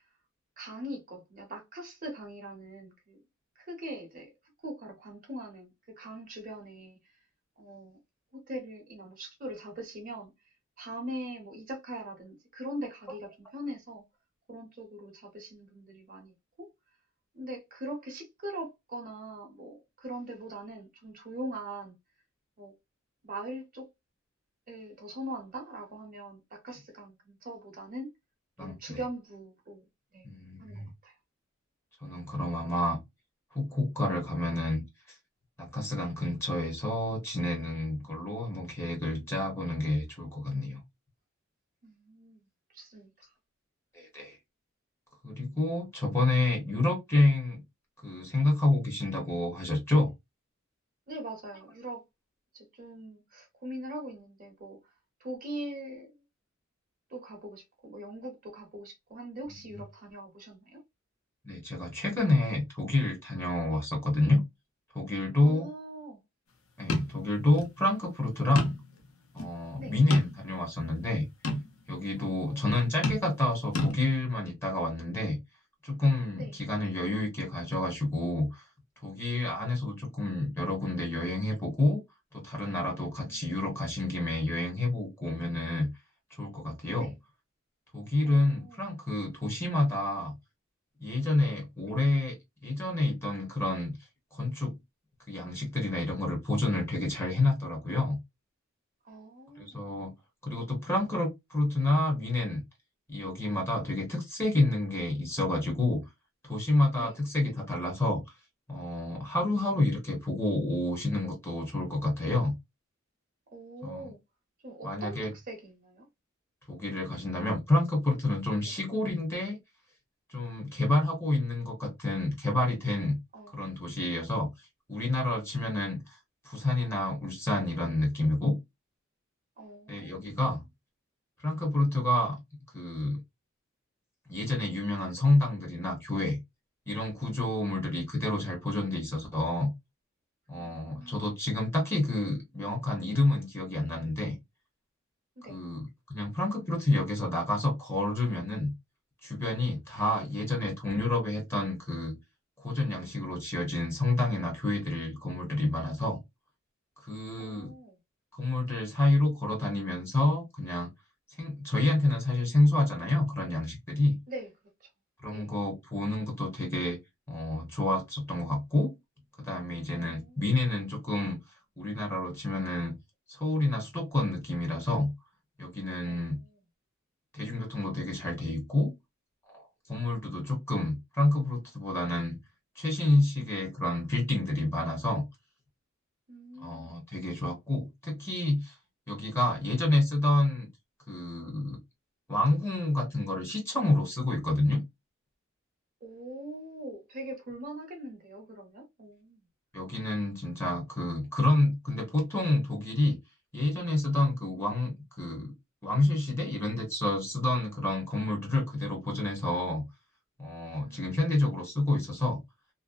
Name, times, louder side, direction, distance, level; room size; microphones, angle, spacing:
voice 1, 0.6-3.2 3.6-4.3 4.6-7.0 7.6-8.0 8.3-10.3 10.8-14.0 14.5-16.7 17.3-22.0 22.6-22.7 23.2-23.9 24.7-28.1 28.6-29.9 30.1-30.3 30.6-31.2 41.8-42.5 42.7-43.3 51.1-52.0 52.5-54.9 55.2-56.2 57.1-60.8 63.7-63.8 65.4-66.2 69.8-70.0 72.2-72.7 76.3-76.6 83.2-83.4 86.9-87.2 88.2-88.8 91.4-91.5 99.0-99.8 106.9-107.2 113.5-114.2 114.6-116.1 118.6-118.7 123.3-123.6 129.6-130.3 137.6-137.8 140.6-141.2 145.4-145.6 157.4-158.0 164.3-164.5 164.8-164.9 165.3-165.5 169.9-170.4 176.1-176.6 186.3-187.0 196.0-199.4 210.8-211.3, right 1 dB, 45° right, 0.8 m, -42 dB
voice 2, 28.6-29.0 30.2-30.9 32.0-33.0 33.5-34.8 35.6-40.8 43.9-44.4 45.2-47.6 48.0-50.1 61.4-64.4 64.9-65.7 66.8-68.8 69.3-71.2 71.9-75.4 75.8-78.6 79.0-82.0 82.3-85.9 86.4-87.1 87.9-90.3 91.0-92.4 92.6-94.0 94.3-94.7 95.3-98.2 99.6-100.1 100.4-102.6 103.1-106.0 106.4-108.2 108.7-112.5 113.8-114.1 114.8-115.3 116.7-119.6 120.3-123.2 123.5-124.5 124.9-126.0 126.4-128.6 129.9-130.7 131.4-132.4 132.7-133.2 134.3-136.4 136.9-139.7 140.5-144.3 145.5-148.7 149.2-152.1 152.6-156.2 157.0-157.7 158.4-160.9 161.4-164.2 165.2-167.0 167.3-168.9 169.4-171.4 171.8-172.9 173.3-175.1 175.6-176.4 177.3-178.9 179.5-179.6 179.9-182.4 182.8-185.2 186.6-188.7 189.1-190.7 191.1-191.8 192.3-194.8 199.7-203.2 203.5-205.5 205.8-209.9 210.4-212.4, left 2 dB, 10° left, 0.8 m, -29 dB
sound 1, 66.9-67.2 67.6-67.7 68.6-68.9 69.4-69.5 70.1-70.7 71.4-71.7 73.0-73.5 73.7-73.9, left 2 dB, 85° left, 0.6 m, -30 dB
2.6 x 2.0 x 2.3 m
head